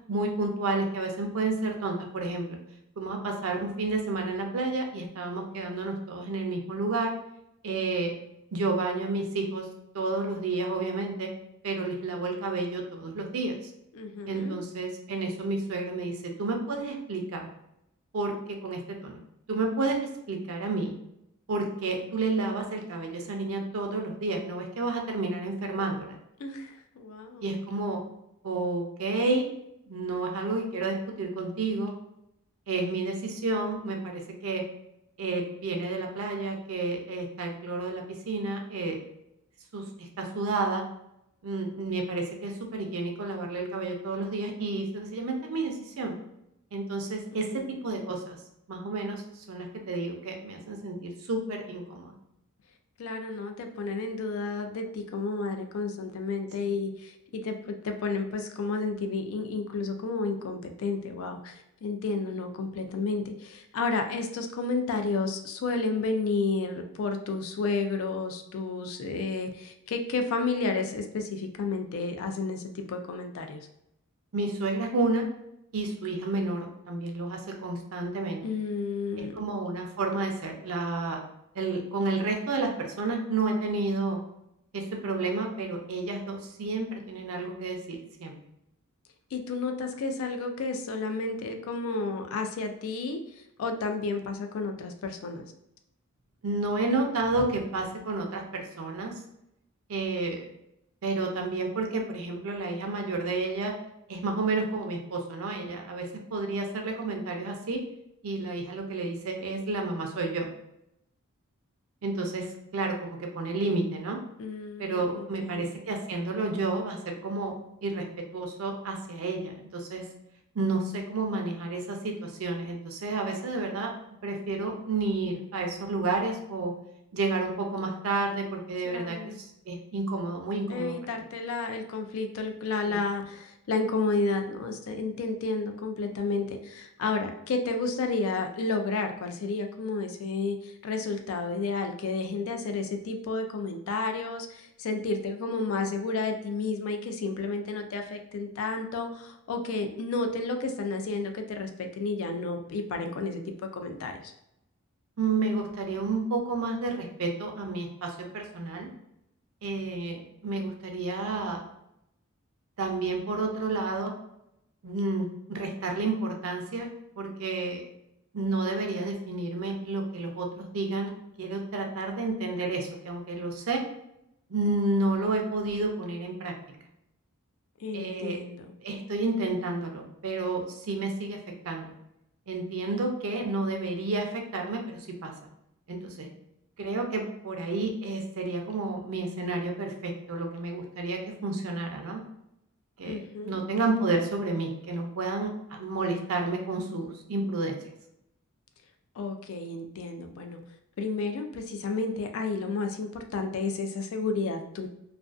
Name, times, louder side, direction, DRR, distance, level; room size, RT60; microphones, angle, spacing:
voice 1, 0.1-2.6 3.0-7.1 7.6-8.1 8.5-9.7 9.9-11.3 11.6-13.5 14.3-17.5 18.1-18.3 18.6-19.2 19.5-20.9 21.5-26.2 27.4-28.0 28.4-29.5 29.9-31.9 32.7-34.6 35.2-39.0 39.7-40.8 41.4-46.1 46.7-48.4 48.7-52.1 56.6-56.7 74.3-75.3 75.7-78.4 79.2-81.2 81.6-84.2 84.7-88.3 96.4-99.1 99.9-100.5 101.0-103.7 104.1-107.8 108.2-110.5 112.0-112.5 112.7-114.2 114.8-117.5 117.8-118.1 118.3-120.0 120.5-123.9 124.2-126.7 127.1-131.0 132.8-133.0 155.2-158.9 159.6-161.6 162.8-164.1 164.8-166.9 167.2-167.8 168.3-171.1 171.4-173.8 174.5-176.5 177.9-178.4 178.8-181.4 181.6-181.9 182.5-185.3 185.9-186.3 186.8-192.2 193.0-197.7, right 3 dB, 75° right, 2 dB, 0.5 m, -31 dB
voice 2, 13.9-14.6 26.4-27.5 47.3-47.7 53.0-73.7 78.4-79.3 89.3-93.2 93.6-95.5 114.4-115.7 128.9-129.4 130.7-154.3 177.8-178.6 193.0-193.6 199.2-200.6 201.0-204.9, left 3 dB, 70° left, 5 dB, 0.3 m, -31 dB
2.4 x 2.2 x 2.4 m, 0.79 s
head